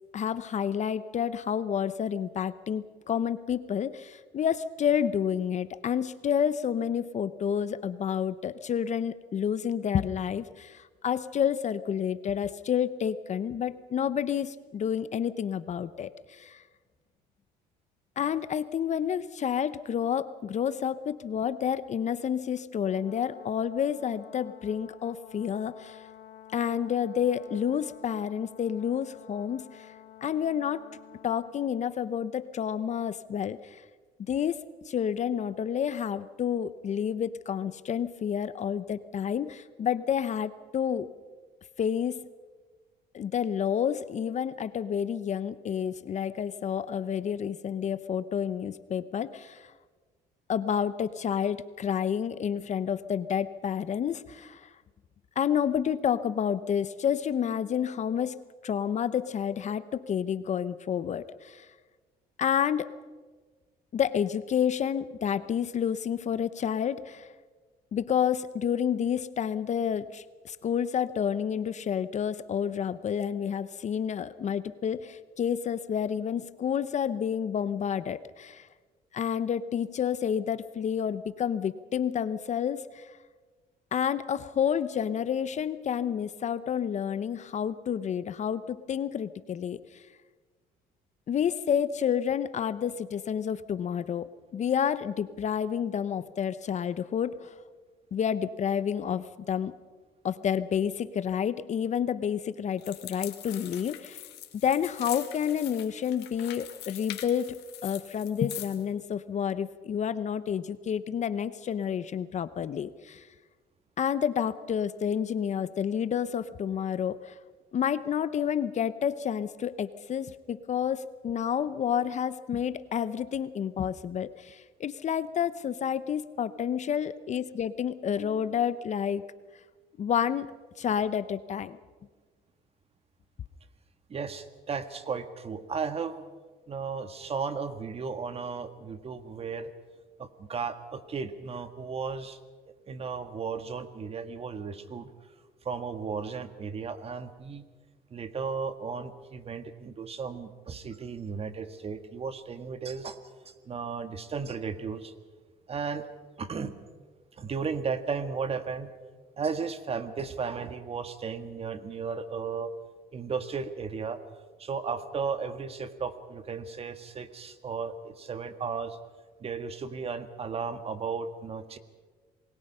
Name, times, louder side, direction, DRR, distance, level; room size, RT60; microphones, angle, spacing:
voice 1, 0.1-16.6 18.2-26.1 26.5-30.0 30.2-30.9 31.2-33.8 34.3-41.1 41.8-42.3 43.1-49.7 50.5-54.7 55.4-61.7 62.4-62.9 63.9-67.3 67.9-78.7 79.1-83.2 83.9-90.0 91.3-97.6 98.1-99.7 100.2-104.2 104.6-107.6 107.8-113.3 114.0-117.4 117.7-129.2 130.0-130.5 130.8-131.8, left 8 dB, 45° left, 15 dB, 0.8 m, -29 dB
Brass instrument, 22.8-31.7, left 10 dB, 65° left, 2.9 m, -51 dB
sound 1, 102.8-108.8, left 14 dB, 80° left, 2.0 m, -43 dB
voice 2, 134.1-136.2 136.7-139.7 140.2-142.4 142.9-145.1 145.6-147.6 148.1-153.2 153.4-155.1 155.7-156.1 156.4-156.7 157.4-158.9 159.4-162.7 163.1-164.2 164.6-169.0 169.4-171.8, right 5 dB, 35° right, 10 dB, 1.6 m, -35 dB
27.0 x 21.0 x 5.6 m, 1.4 s
cardioid pair, 110°, 17 cm